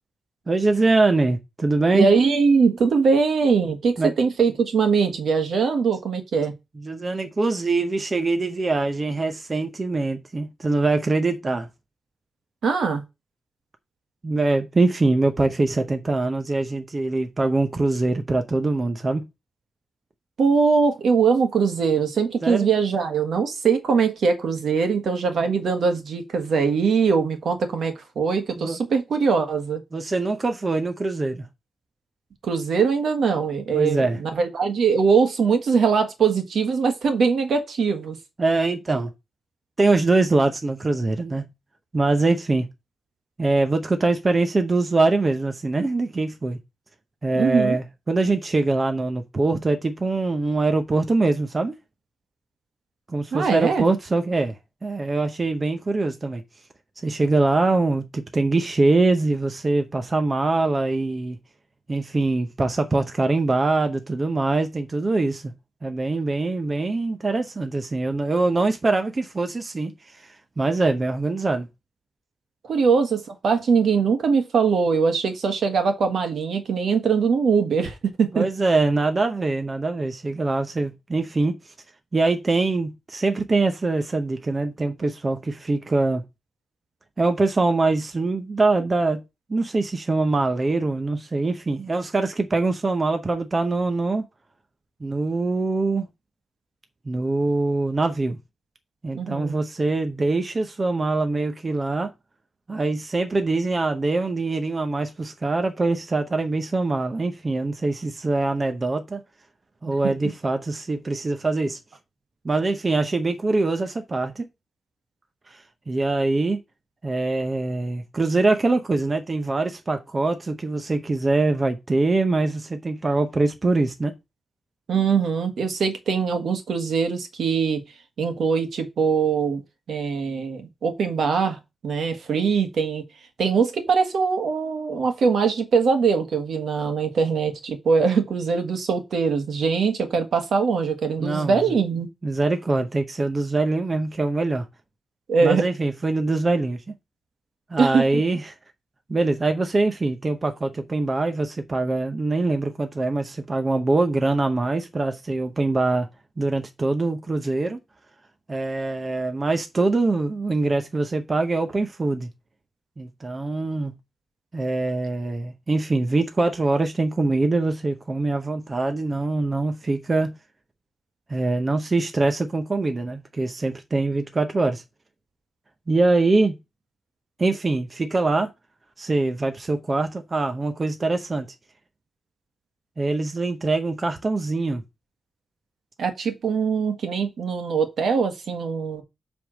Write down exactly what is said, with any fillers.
Oi, Josiane, tudo E bem? aí, tudo bem? O que que você Mas, tem feito ultimamente? Viajando ou como é que é? Josiane, inclusive, cheguei de viagem recentemente. Tu não vai acreditar. Ah, É, enfim, meu pai fez setenta anos e a gente, ele pagou um cruzeiro para todo mundo, sabe? pô, eu amo cruzeiro, sempre quis Sério? viajar. Eu não sei como é que é cruzeiro, então já vai me dando as dicas aí, ou me conta como é que foi, que eu tô Vo- super curiosa. Você nunca foi no cruzeiro? Cruzeiro ainda não. é- Pois é, é. na verdade, eu ouço muitos relatos positivos, mas também negativos. É, então, tem os dois lados no cruzeiro, né? Mas, enfim, é, vou te contar a experiência do usuário mesmo, assim, né? De quem foi. Uhum. É, quando a gente chega lá no, no porto, é tipo um, um aeroporto mesmo, sabe? Como se Ah, fosse é? aeroporto, só que é, é, eu achei bem curioso também. Você chega lá, um, tipo, tem guichês e você passa a mala e, enfim, passaporte carimbado, tudo mais, tem tudo isso. É bem, bem, bem interessante, assim. Eu, não- eu não esperava que fosse assim, mas é bem organizado. Curioso, essa parte ninguém nunca me falou. Eu achei que só chegava com a malinha, que nem entrando no Uber. Pois é, nada a ver, nada a ver. Chega lá, você, enfim. E aí tem, sempre tem essa, essa dica, né? Tem um pessoal que fica. É o pessoal mais hum, da, da, não sei se chama maleiro, não sei, enfim, é os caras que pegam sua mala para botar no, no, no, no navio. Então Uhum. você deixa sua mala meio que lá, aí sempre dizem, ah, dê um dinheirinho a mais pros caras para eles tratarem bem sua mala. Enfim, eu não sei se isso é anedota ou é de fato se precisa fazer isso. Mas enfim, achei bem curioso essa parte. E aí, é, cruzeiro é aquela coisa, né? Tem vários pacotes, o que você quiser vai ter, mas você tem que pagar o preço por isso, né? Uhum. Eu sei que tem alguns cruzeiros que inclui tipo é, open bar, né? Free, tem, tem uns que parecem um- um- uma filmagem de pesadelo que eu vi na, na internet, tipo é, o Cruzeiro dos Solteiros. Gente, eu quero passar longe, eu quero ir dos Não, mis- velhinhos. misericórdia, tem que ser o dos velhinhos mesmo, que é o melhor. Mas É. enfim, fui no dos velhinhos, né? Aí, beleza. Aí você, enfim, tem o pacote open bar e você paga, nem lembro quanto é, mas você paga uma boa grana a mais para ser open bar durante todo o cruzeiro. É, mas todo o ingresso que você paga é open food. Então, é, enfim, vinte e quatro horas tem comida, você come à vontade, não, não fica, é, não se estressa com comida, né? Porque sempre tem vinte e quatro horas. E aí, enfim, fica lá, você vai pro seu quarto. Ah, uma coisa interessante, eles lhe entregam um cartãozinho. É tipo um que nem no, no hotel, assim, um.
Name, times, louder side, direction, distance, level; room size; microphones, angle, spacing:
voice 1, 0.5-2.1 4.0-4.1 6.8-11.7 14.2-19.2 22.4-22.7 28.6-28.8 29.9-31.5 33.7-34.2 38.4-39.1 39.8-41.5 41.9-42.7 43.4-46.6 47.2-51.7 53.1-54.5 54.8-56.4 57.0-61.4 61.9-65.5 65.8-69.9 70.2-70.3 70.6-71.7 78.3-81.5 82.1-86.2 87.2-89.2 89.5-94.2 95.0-96.1 97.1-98.4 99.0-102.1 102.7-109.2 109.8-111.8 112.4-114.5 115.5-115.6 115.9-116.6 117.0-124.1 141.2-141.6 142.2-144.7 145.4-146.8 147.7-148.4 149.1-156.1 156.4-157.8 158.5-162.3 163.0-163.9 164.5-170.3 171.3-174.8 175.9-176.5 177.4-178.5 179.0-181.5 183.0-184.8, right 3 dB, 25° right, 0.7 m, -23 dB
voice 2, 1.9-6.5 12.6-13.0 20.4-29.8 32.4-38.2 47.3-47.8 53.3-53.9 72.7-78.5 99.1-99.6 109.9-110.1 124.9-127.8 128.2-129.6 129.9-131.6 131.8-133.0 133.4-142.1 145.3-145.6 147.8-148.2 186.0-189.0, right 5 dB, 70° right, 1.5 m, -22 dB
7.5 x 3.5 x 6.2 m
wide cardioid pair, 175°, 0 cm